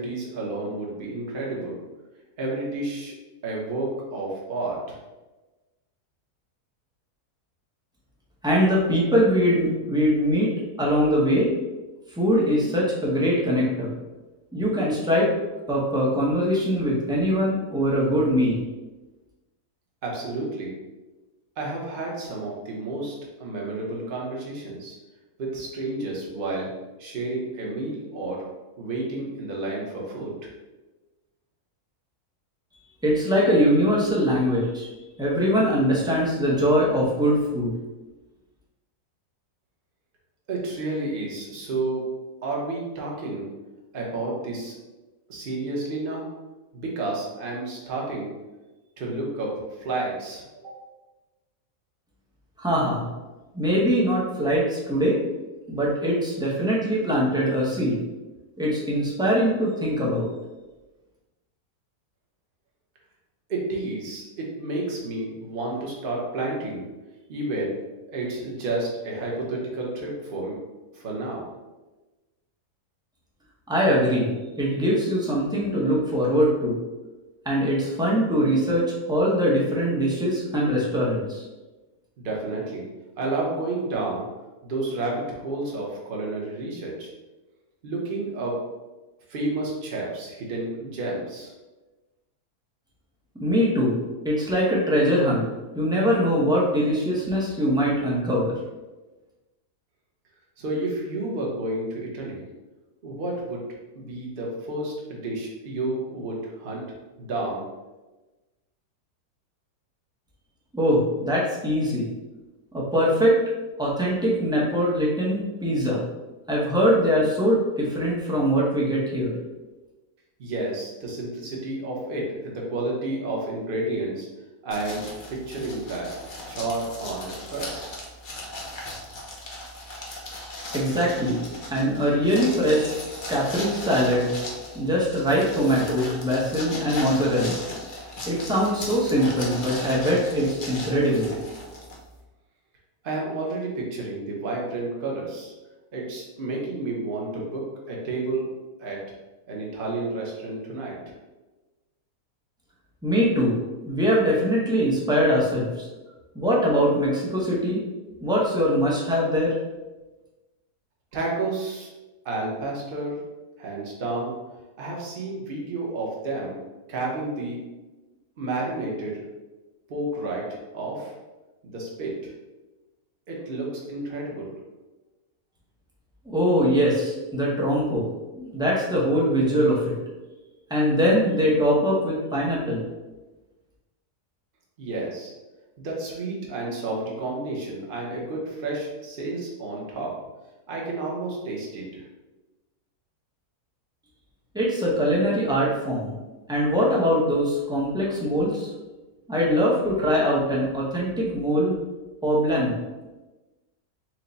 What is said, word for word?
These alone would be incredible. Every dish a work of art. And the people we'd, we'd meet along the way. Food is such a great connector. You can strike up a conversation with anyone over a good meal. Absolutely. I have had some of the most memorable conversations with strangers while sharing a meal or waiting in the line for food. It's like a universal language. Everyone understands the joy of good food. It really is. So, are we talking about this seriously now? Because I'm starting to look up flights. Haha. Maybe not flights today, but it's definitely planted a seed. It's inspiring to think about. It is. It makes me want to start planting, even it's just a hypothetical trip for for now. I agree. It gives you something to look forward to, and it's fun to research all the different dishes and restaurants. Definitely. I love going down those rabbit holes of culinary research, looking up famous chefs' hidden gems. Me too. It's like a treasure hunt. You never know what deliciousness you might uncover. So, if you were going to Italy, what would be the first dish you would hunt down? Oh, that's easy. A perfect, authentic Neapolitan pizza. I've heard they are so different from what we get here. Yes, the simplicity of it, the quality of ingredients. I am picturing that char on a crust. Exactly. And a really fresh caprese salad, just right tomatoes, basil, and mozzarella. It sounds so simple, but I bet it's incredible. I am already picturing the vibrant colors. It's making me want to book a table at an Italian restaurant tonight. Me too. We have definitely inspired ourselves. What about Mexico City? What's your must have there? Tacos al pastor, hands down. I have seen video of them carving the marinated pork right off the spit. It looks incredible. Oh, yes, the trompo. That's the whole visual of it. And then they top up with pineapple. Yes, that sweet and salty combination and a good fresh sales on top. I can almost taste it. It's a culinary art form. And what about those complex moles? I'd love to try out an authentic mole au blanc.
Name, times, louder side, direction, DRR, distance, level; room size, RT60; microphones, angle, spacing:
voice 1, 0.0-1.8 2.4-3.1 3.4-5.0 20.0-20.7 21.6-24.9 25.4-26.7 27.0-28.5 28.8-30.5 40.5-42.0 42.4-43.5 43.9-44.7 45.3-46.2 46.7-48.3 49.0-49.5 49.8-50.8 63.5-66.9 67.3-67.8 68.1-70.6 70.9-71.4 82.2-82.8 83.2-84.3 84.6-87.1 87.8-88.6 89.3-91.5 100.6-102.4 103.0-103.6 103.9-106.9 107.2-107.7 120.4-124.3 124.6-126.1 126.5-128.0 143.0-145.5 145.9-148.4 148.8-149.0 149.5-151.0 161.1-161.9 162.2-163.2 163.6-164.3 164.8-166.5 166.9-167.6 168.4-169.2 169.9-171.1 171.6-172.3 173.3-174.5 184.8-185.3 185.8-190.1 190.7-192.0, right 2 dB, 40° right, -3 dB, 0.9 m, -30 dB
voice 2, 8.4-10.5 10.8-11.5 12.2-13.9 14.5-15.3 15.7-18.6 33.0-34.9 35.2-37.7 52.6-53.1 53.5-55.2 55.7-58.0 58.6-60.3 73.7-74.3 74.6-76.8 77.4-81.4 93.4-95.5 95.7-98.5 110.7-112.1 112.7-113.4 113.8-116.0 116.5-119.4 130.7-131.4 131.7-132.9 133.3-134.3 134.7-137.6 138.2-141.3 153.0-153.6 153.9-155.9 156.3-157.9 158.2-159.6 176.3-178.1 178.4-180.0 180.7-182.9 194.5-196.2 196.5-198.7 199.3-201.8 202.2-202.8, equal, 5° right, -5 dB, 0.5 m, -22 dB
sound 1, 124.7-142.2, left 1 dB, 45° left, 0.6 m, -37 dB
4.5 x 2.2 x 3.9 m, 1.1 s
omnidirectional pair, 1.7 m